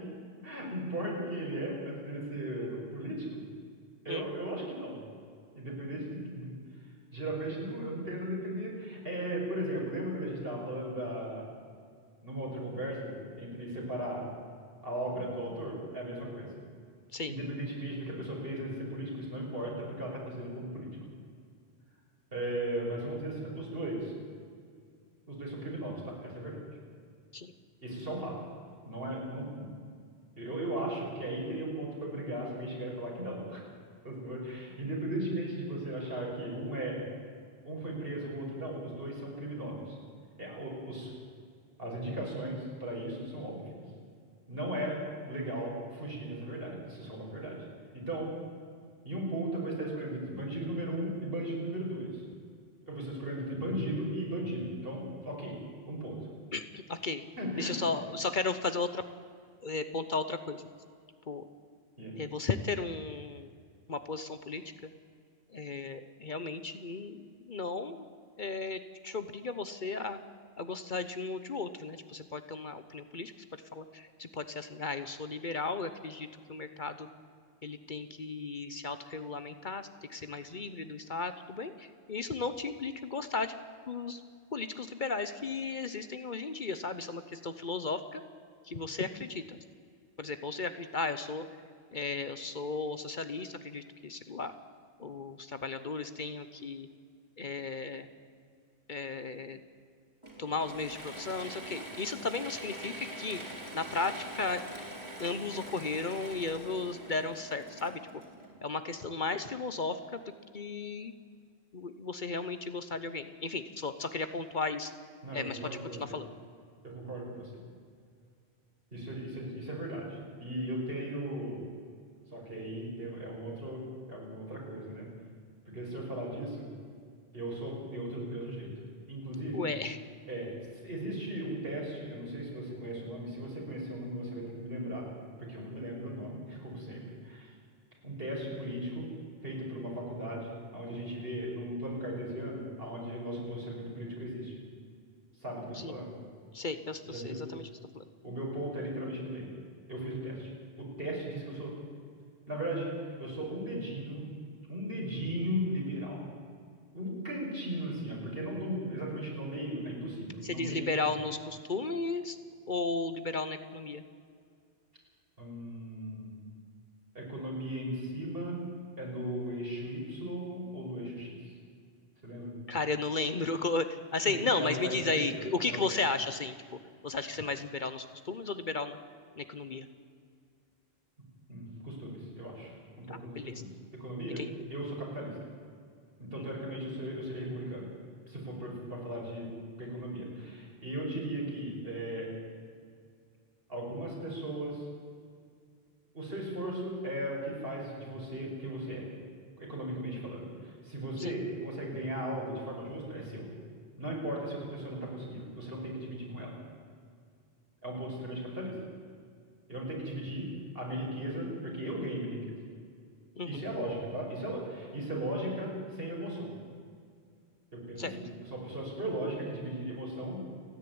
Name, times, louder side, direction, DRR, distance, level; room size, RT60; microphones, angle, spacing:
voice 1, 0.4-3.4 4.0-5.0 5.5-6.6 7.1-11.5 12.2-14.2 14.8-16.5 17.2-20.9 22.3-24.1 25.3-26.6 27.8-28.4 28.8-29.7 30.4-33.6 34.0-37.0 37.6-40.0 40.4-41.1 41.8-43.7 44.5-47.7 47.9-48.3 49.0-52.2 52.9-55.5 55.9-56.2 57.4-57.7 62.0-62.2 115.2-116.1 116.8-117.5 118.9-121.6 122.3-125.1 125.7-126.7 127.3-128.7 129.1-129.7 130.3-130.5 130.8-135.0 135.4-137.5 138.0-139.1 139.4-144.5 145.4-146.1 147.0-147.4 148.2-149.5 149.9-150.5 150.8-151.7 152.5-154.3 154.7-156.2 156.9-161.1 165.4-166.3 167.1-168.6 169.0-171.4 172.2-172.5 174.4-175.3 175.7-175.8 181.5-184.4 184.7-185.4 186.2-187.8 188.3-189.5 189.8-192.3 193.7-194.8 196.1-199.1 199.6-203.5 204.0-206.5 207.8-208.8 209.7-210.5 210.7-212.6 213.4-216.5 217.7-220.4, right 1 dB, 60° right, -2 dB, 6.2 m, -37 dB
voice 2, 56.5-57.2 57.6-59.0 59.6-60.7 61.3-61.4 62.1-63.5 63.9-64.9 65.5-68.1 68.4-70.2 70.6-73.3 73.7-77.1 77.6-83.5 83.9-84.2 84.5-88.2 88.6-89.6 90.2-91.4 91.9-94.5 95.0-96.9 97.4-98.1 98.9-99.6 100.4-103.4 103.7-104.7 105.2-108.0 108.6-110.2 110.5-111.1 111.7-114.9 115.3-116.3 129.5-130.0 145.7-145.9 146.5-147.7 147.9-148.0 160.4-162.4 162.7-164.0 172.7-176.5 177.0-179.0 179.4-179.9 183.1-183.6 184.4-184.5 186.3-186.4 201.2-201.3 213.4-213.6 218.0-218.1, left 3 dB, 50° left, 11 dB, 1.1 m, -35 dB
Mechanisms / Drill, 100.2-108.8, right 1 dB, 25° right, 3.9 m, -44 dB
29.5 x 10.5 x 9.5 m, 2.2 s
omnidirectional pair, 1.1 m